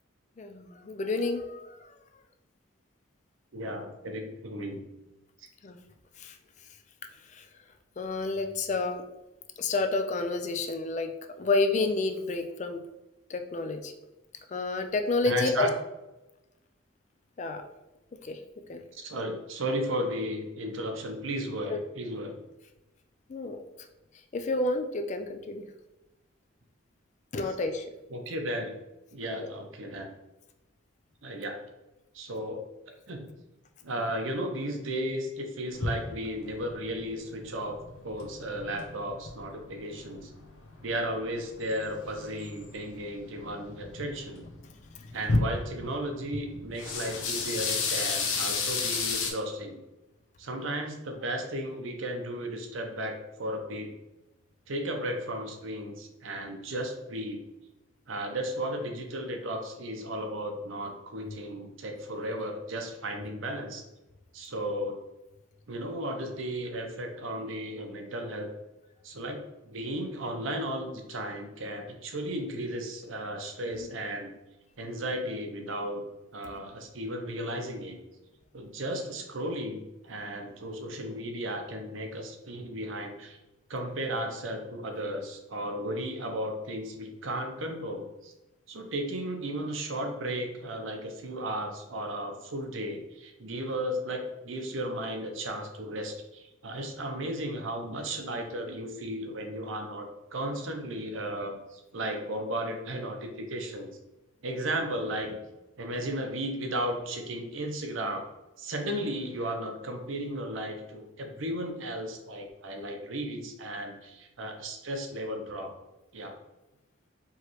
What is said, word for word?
Yeah. Good evening. Yeah, correct. Agree. Yeah. Uh, let's uh, start our conversation. Like, why we need break from technology. Uh, Can I technology has, start? yeah. Okay, you can. Sorry, sorry for the interruption. Please go ahead. Please go ahead. No, if you want, you can continue. Not an issue. Okay, then. Yeah, okay, then. Uh, yeah. So, uh, you know, these days it feels like we never really switch off phones, uh, laptops, notifications. They are always there, buzzing, pinging, demanding attention. And while technology makes life easier, it can also be exhausting. Sometimes the best thing we can do is step back for a bit, take a break from screens, and just breathe. Uh, that's what a digital detox is all about, not quitting tech forever, just finding balance. So, you know, what is the effect on the uh, mental health? So, like being online all the time can actually increases uh, stress and anxiety without uh, us even realizing it. So just scrolling and through social media can make us feel behind, compare ourselves to others, or worry about things we can't control. So taking even a short break, uh, like a few hours or a full day, give us like gives your mind a chance to rest. Uh, it's amazing how much lighter you feel when you are not constantly uh, like bombarded by notifications. Example, like imagine a week without checking Instagram. Suddenly, you are not comparing your life to everyone else, like highlight reels and uh, stress level drop. Yeah.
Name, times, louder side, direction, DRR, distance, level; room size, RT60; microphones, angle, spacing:
voice 1, 0.4-1.8 5.6-5.8 6.2-6.4 7.3-7.4 8.0-9.0 9.6-11.1 11.4-12.8 13.3-13.9 14.5-15.7 17.4-17.6 18.2-18.4 18.7-18.8 21.7-21.8 23.3-23.6 24.3-25.6 27.3-27.9 29.4-29.5, left 3 dB, 35° left, 7 dB, 0.3 m, -29 dB
voice 2, 3.5-4.8 5.4-5.5 15.2-15.7 18.9-22.4 27.4-27.6 28.1-28.7 29.1-30.1 31.2-31.6 32.1-32.6 33.1-33.3 33.8-37.8 38.0-40.3 40.8-44.4 45.1-49.8 50.4-53.9 54.7-57.4 58.1-63.8 64.3-65.0 65.7-68.5 69.0-74.3 74.8-76.0 76.3-78.0 78.5-83.4 83.7-88.3 88.7-103.9 104.4-105.4 105.8-108.2 108.6-115.7 116.1-116.3, right 1 dB, 80° right, 4 dB, 0.7 m, -34 dB
sound 1, 35.7-39.5 39.8-40.8 41.1-41.2 41.6-43.0 43.4-44.6 44.9-46.0 46.3-49.3, left 4 dB, 85° left, 0.8 m, -31 dB
4.8 x 3.1 x 3.0 m, 1.0 s
head